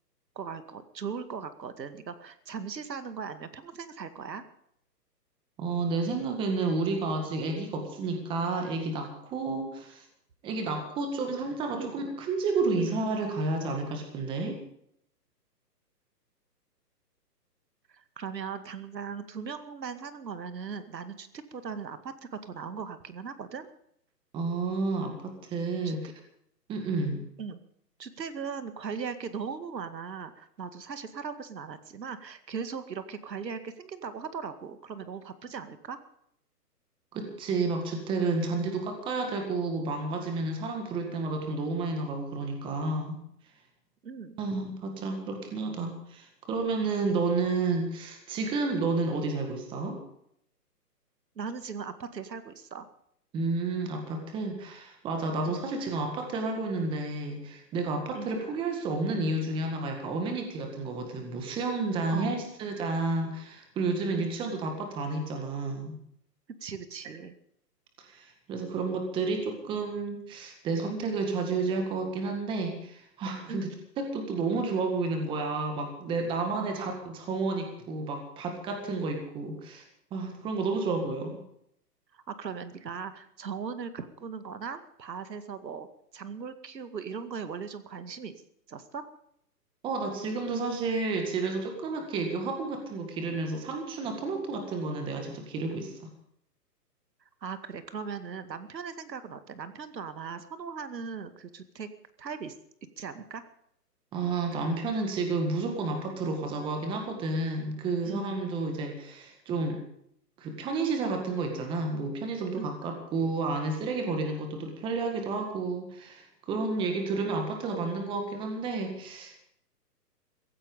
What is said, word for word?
것 같거 좋을 것 같거든. 이거 잠시 사는 거야? 아니면 평생 살 거야? 어, 내 생각에는 우리가 아직 아기가 없으니까 아기 낳고, 아기 낳고 좀 살다가 조금 큰 집으로 이사를 가야 하지 않을까 싶은데. 그러면 당장 두 명만 사는 거면은 나는 주택보다는 아파트가 더 나은 것 같기는 하거든? 아, 아파트. 주택, 응, 응. 응. 주택은 관리할 게 너무 많아. 나도 사실 살아보진 않았지만 계속 이렇게 관리할 게 생긴다고 하더라고. 그러면 너무 바쁘지 않을까? 그치. 막 주택은 잔디도 깎아야 되고, 뭐 망가지면 사람 부를 때마다 돈 너무 많이 나가고 그러니까. 응. 아, 맞아. 그렇긴 하다. 그러면은 너는, 지금 너는 어디 살고 있어? 나는 지금 아파트에 살고 있어. 음, 아파트? 맞아. 나도 사실 지금 아파트에 살고 있는데, 내가 응. 아파트를 포기할 수 없는 이유 중에 하나가 약간 어메니티 같은 거거든. 뭐 수영장, 어, 헬스장, 그리고 요즘엔 유치원도 다 아파트 안에 있잖아. 그치, 그치. 그래서 그런 것들이 조금 내 선택을 좌지우지할 것 같긴 한데, 아, 근데 응. 주택도 또 너무 좋아 보이는 거야. 막 내 나만의 자, 정원 있고, 막 밭 같은 거 있고, 아, 그런 거 너무 좋아 보여. 아, 그러면 네가 정원을 가꾸는 거나 밭에서 뭐 작물 키우고 이런 거에 원래 좀 관심이 있었어? 어, 나 지금도 사실 집에서 조그맣게 이렇게 화분 같은 거 기르면서 상추나 토마토 같은 거는 내가 직접 기르고 있어. 아, 그래. 그러면은 남편의 생각은 어때? 남편도 아마 선호하는 그 주택 타입이 있, 있지 않을까? 아, 남편은 지금 무조건 아파트로 가자고 하긴 하거든. 그 응, 사람도 이제 좀 그 편의시설 같은 거 있잖아. 뭐 편의점도 응. 가깝고 안에 쓰레기 버리는 것도 좀 편리하기도 하고 그런 얘기 들으면 아파트가 맞는 것 같긴 한데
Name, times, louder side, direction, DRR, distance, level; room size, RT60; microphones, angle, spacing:
voice 1, 0.4-4.4 11.8-11.9 12.8-12.9 17.9-23.7 25.8-26.0 27.4-27.6 28.0-36.0 44.0-44.4 51.4-52.9 55.5-55.6 58.1-58.3 62.1-62.4 64.1-64.5 66.6-67.3 73.5-73.7 76.5-76.9 82.1-85.9 86.1-88.3 88.7-89.0 97.4-101.9 102.2-102.5 103.0-103.4 108.1-108.5 112.5-112.7, right 6 dB, 85° right, 11 dB, 2.1 m, -39 dB
voice 2, 5.6-10.0 10.4-14.6 24.3-26.1 26.7-27.2 37.1-43.2 44.4-50.0 53.3-66.0 68.0-79.8 80.1-81.4 89.8-96.1 104.1-109.8 110.4-119.4, right 3 dB, 10° right, 4 dB, 1.8 m, -31 dB
16.0 x 16.0 x 5.4 m, 0.70 s
hypercardioid pair, 165°, 49 cm